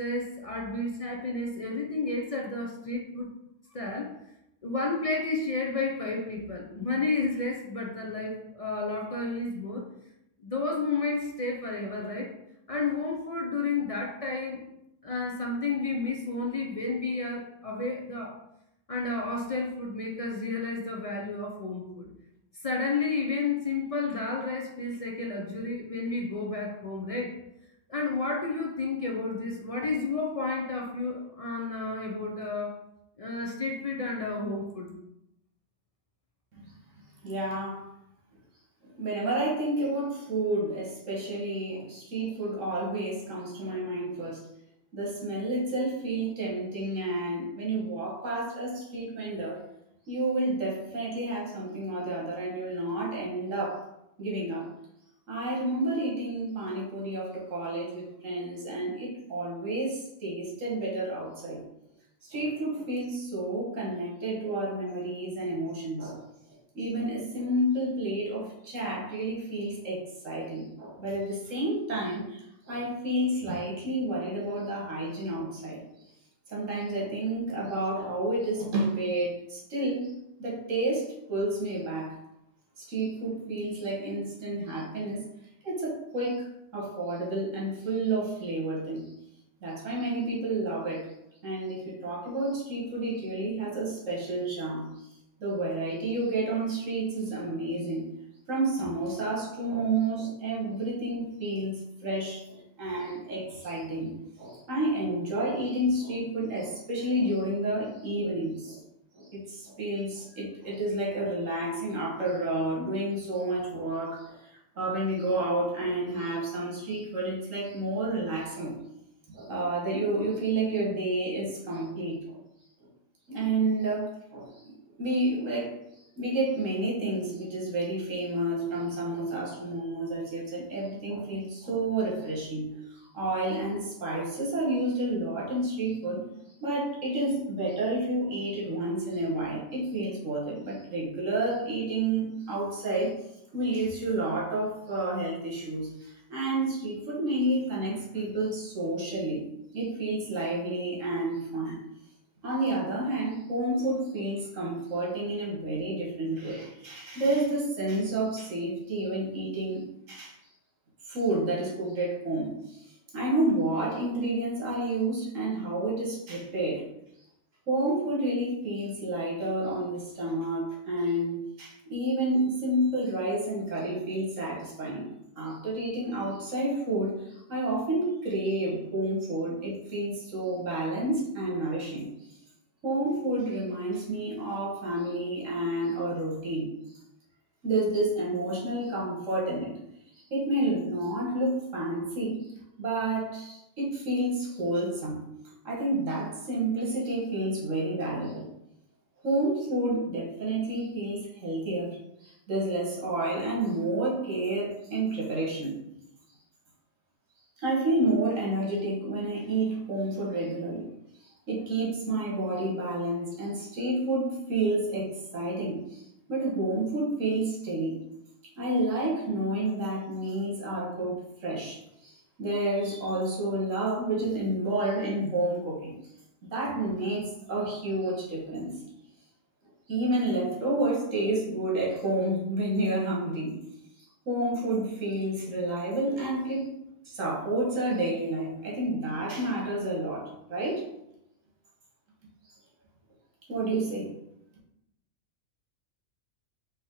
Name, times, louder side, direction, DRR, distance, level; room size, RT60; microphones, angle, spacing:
voice 1, 0.0-3.3 3.7-4.2 4.6-9.8 10.4-12.3 12.7-14.6 15.0-18.4 18.9-22.1 22.6-27.4 27.9-32.7 33.2-34.9, left 3 dB, 45° left, -1 dB, 0.5 m, -31 dB
voice 2, 37.2-37.9 38.8-44.5 44.9-49.6 50.1-53.9 54.2-54.7 55.3-61.6 62.3-75.8 76.5-80.1 80.4-82.2 82.8-85.2 85.6-89.1 89.6-91.1 91.4-95.1 95.4-98.1 98.5-104.1 104.4-108.8 109.1-114.4 114.8-118.8 119.3-122.4 123.3-124.7 125.0-136.2 136.6-143.2 143.5-149.4 149.7-151.8 152.4-160.3 161.1-162.9 163.1-166.8 167.7-175.1 175.4-182.1 182.8-187.0 187.6-189.7 190.1-192.5 192.8-195.2 195.6-198.5 199.2-205.7 207.6-210.9 211.2-218.0 218.6-226.0 226.5-228.8 229.9-233.6 234.3-236.7 237.1-240.8 243.5-244.1, right 2 dB, 80° right, -4 dB, 1.7 m, -30 dB
4.2 x 3.0 x 3.8 m, 0.81 s
omnidirectional pair, 1.3 m